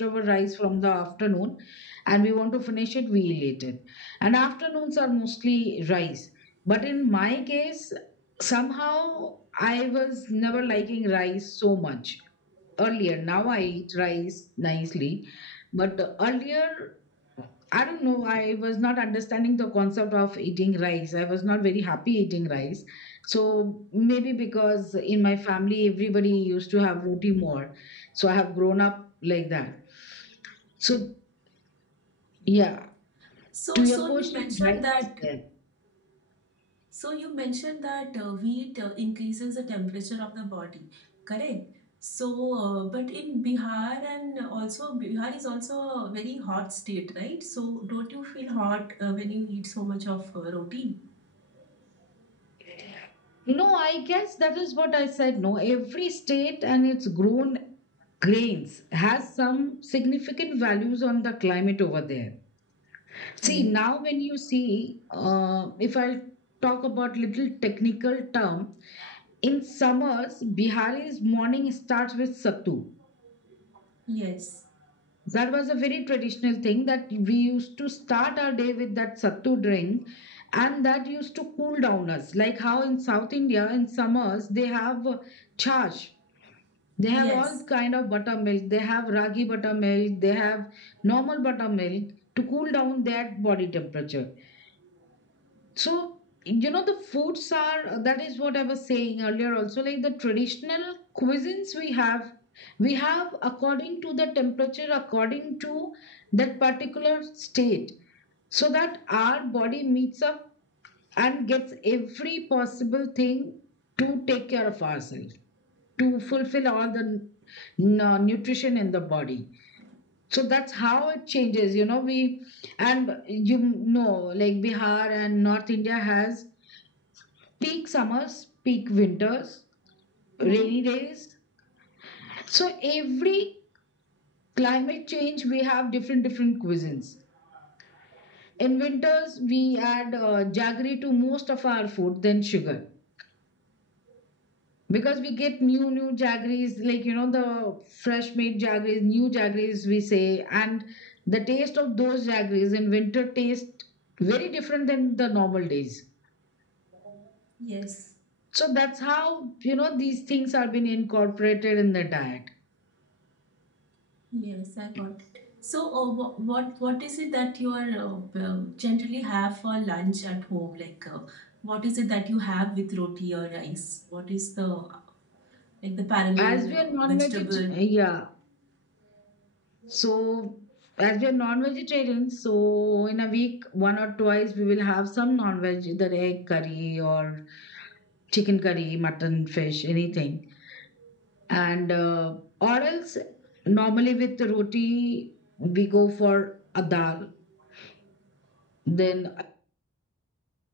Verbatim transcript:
our rice from the afternoon and we want to finish it, we'll eat it. And afternoons are mostly rice. But in my case, somehow I was never liking rice so much earlier. Now I eat rice nicely, but earlier, I don't know, I was not understanding the concept of eating rice. I was not very happy eating rice. So maybe because in my family everybody used to have roti more. So I have grown up like that. So yeah, So, to your so you question, mentioned rice is that there. So you mentioned that uh, wheat uh, increases the temperature of the body, correct? So, uh, but in Bihar and also Bihar is also a very hot state, right? So, don't you feel hot uh, when you eat so much of uh, roti? No, I guess that is what I said. No, every state and its grown grains has some significant values on the climate over there. See, Mm. now when you see, uh, if I talk about little technical term, in summers, Bihari's morning starts with sattu. Yes. That was a very traditional thing that we used to start our day with that sattu drink, and that used to cool down us. Like how in South India, in summers, they have uh, chash. They have all Yes. kind of buttermilk. They have ragi buttermilk. They have normal buttermilk to cool down that body temperature. So, you know, the foods are, that is what I was saying earlier also, like the traditional cuisines we have, we have according to the temperature, according to that particular state, so that our body meets up and gets every possible thing to take care of ourselves, to fulfill all the n- n- nutrition in the body. So that's how it changes, you know. We and you know, like Bihar and North India has peak summers, peak winters, Mm-hmm. rainy days. So every climate change we have different different cuisines. In winters we add uh, jaggery to most of our food, then sugar, because we get new new jaggeries, like you know, the fresh made jaggeries, new jaggeries we say, and the taste of those jaggeries in winter taste very different than the normal days. Yes. So that's how, you know, these things are being incorporated in the diet. Yes, I got it. So, uh, wha- what what is it that you are uh, uh, generally have for lunch at home? Like, uh, what is it that you have with roti or rice? What is the like the As we parallel uh, are non-vegetarian, vegetable? yeah. So as we are non-vegetarians, so in a week, one or twice, we will have some non-veg, either egg curry or chicken curry, mutton, fish, anything. And uh, or else, normally with the roti, we go for a dal. Then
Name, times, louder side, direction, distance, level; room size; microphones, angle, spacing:
voice 1, 0.0-6.3 6.7-8.0 8.4-12.2 12.8-16.9 17.4-30.5 30.8-31.1 32.4-32.9 33.7-35.4 52.7-53.1 53.5-57.6 58.2-62.3 63.1-66.3 66.6-72.9 75.3-86.1 87.0-92.0 92.4-94.3 95.8-96.1 96.5-107.9 108.5-110.4 111.1-113.5 114.0-115.3 116.0-117.2 117.5-119.4 120.3-126.4 126.7-126.8 127.6-129.6 130.4-131.3 132.0-133.5 134.6-137.1 138.6-142.9 144.9-153.6 154.2-156.0 158.5-162.4 176.4-178.3 179.9-180.5 181.0-187.9 188.3-190.8 191.5-193.3 193.7-195.3 195.6-197.3 197.7-197.9 198.9-199.4, left 2 dB, 50° left, 0.7 m, -25 dB
voice 2, 33.5-35.1 37.0-41.7 42.0-51.0 51.5-51.6 52.7-52.9 63.2-63.7 69.0-69.2 73.2-73.3 74.1-74.5 87.1-87.4 119.8-119.9 130.4-130.7 137.5-137.7 138.1-138.2 156.9-157.3 157.6-158.0 164.3-175.0 175.8-177.8 179.8-180.0 191.0-191.1, right 1 dB, 50° right, 1.0 m, -30 dB
5.6 x 4.6 x 6.4 m
head